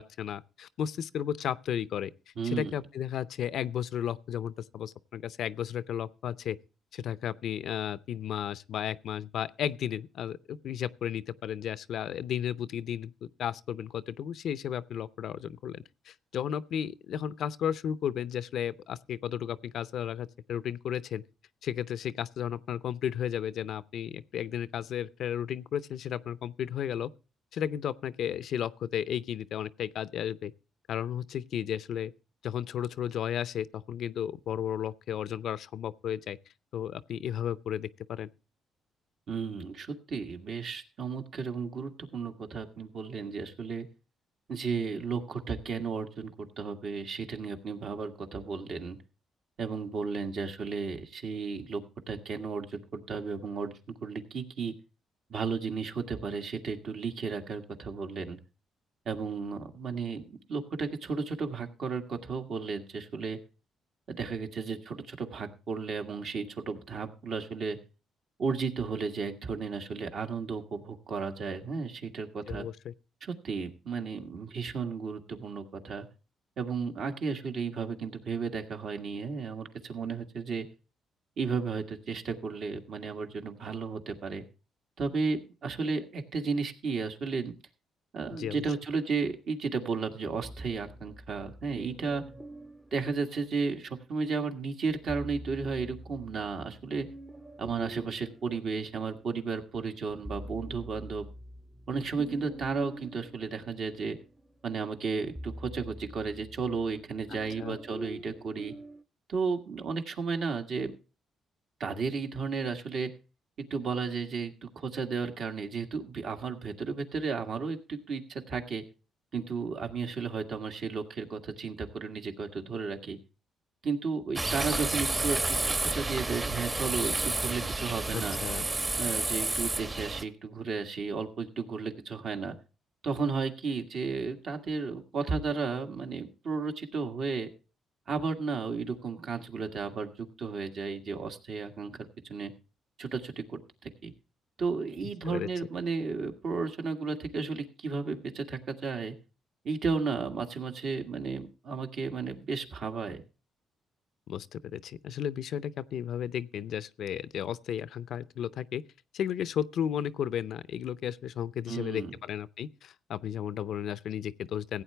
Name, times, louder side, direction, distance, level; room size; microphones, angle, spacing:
voice 1, 0.0-2.1 2.4-6.6 6.9-21.2 21.6-27.1 27.5-30.5 30.9-32.1 32.4-36.4 36.7-38.3 72.5-72.9 88.3-88.6 107.3-107.8 128.1-128.6 145.0-145.5 154.3-158.8 159.1-164.8, left 9 dB, 70° left, 0.5 m, -34 dB
voice 2, 2.4-2.7 39.3-43.8 44.5-49.0 49.6-51.8 52.1-53.7 54.0-54.7 55.3-58.4 59.0-63.4 64.1-67.8 68.4-72.6 73.2-76.0 76.6-80.6 81.4-84.4 85.0-87.5 88.1-92.2 92.9-97.1 97.6-101.3 101.9-104.2 104.6-108.7 109.3-110.9 111.8-113.1 113.7-118.8 119.3-123.2 123.8-125.6 125.8-128.4 129.0-132.5 133.0-137.5 138.1-142.5 143.0-144.1 144.6-149.1 149.6-153.2 161.7-162.2, right 5 dB, 60° right, 1.7 m, -34 dB
sound 1, 90.4-93.9 94.9-99.3 99.8-109.0, equal, 10° right, 0.6 m, -46 dB
sound 2, 124.4-130.2, right 2 dB, 25° right, 1.0 m, -30 dB
15.5 x 8.7 x 3.3 m
cardioid pair, 90°, 0 cm